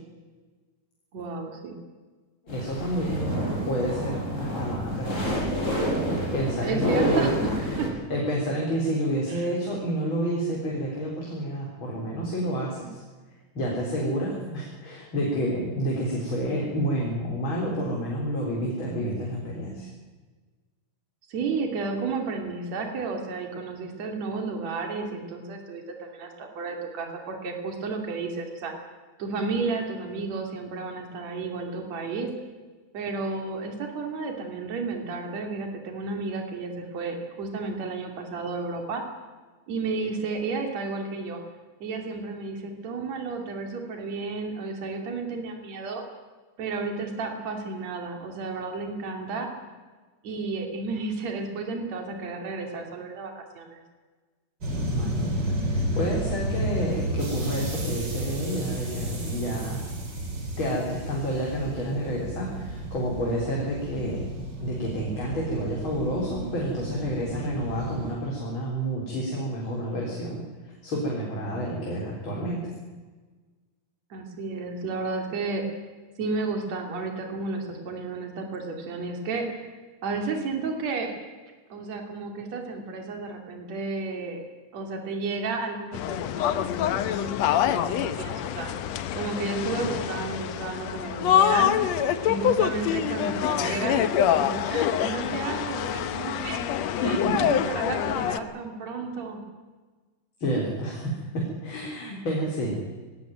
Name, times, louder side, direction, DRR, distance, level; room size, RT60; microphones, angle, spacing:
voice 1, 1.1-1.8 6.6-7.3 7.8-7.9 9.3-9.5 21.3-28.7 29.2-32.3 32.9-39.0 39.7-41.4 41.8-46.0 46.6-49.5 50.2-53.8 74.1-75.6 76.2-79.6 80.0-81.1 81.7-84.4 84.7-88.7 89.1-91.7 92.3-96.6 97.0-99.4, right 4 dB, 60° right, 3 dB, 4.0 m, -32 dB
voice 2, 2.4-3.4 3.6-5.4 5.9-7.3 7.6-7.8 8.1-13.0 13.5-19.9 54.8-59.8 60.6-64.3 64.6-72.6 97.0-97.5 100.4-102.8, equal, 40° left, -2 dB, 4.6 m, -29 dB
sound 1, 2.5-7.9, equal, 25° left, 6.0 m, -28 dB
sound 2, 54.6-68.2, right 1 dB, 35° right, 4.0 m, -32 dB
Napoli-Via Partenope-Girls unable to go down rocks, 85.9-98.4, left 10 dB, 70° left, 2.0 m, -25 dB
20.5 x 17.5 x 9.1 m, 1.3 s
omnidirectional pair, 3.5 m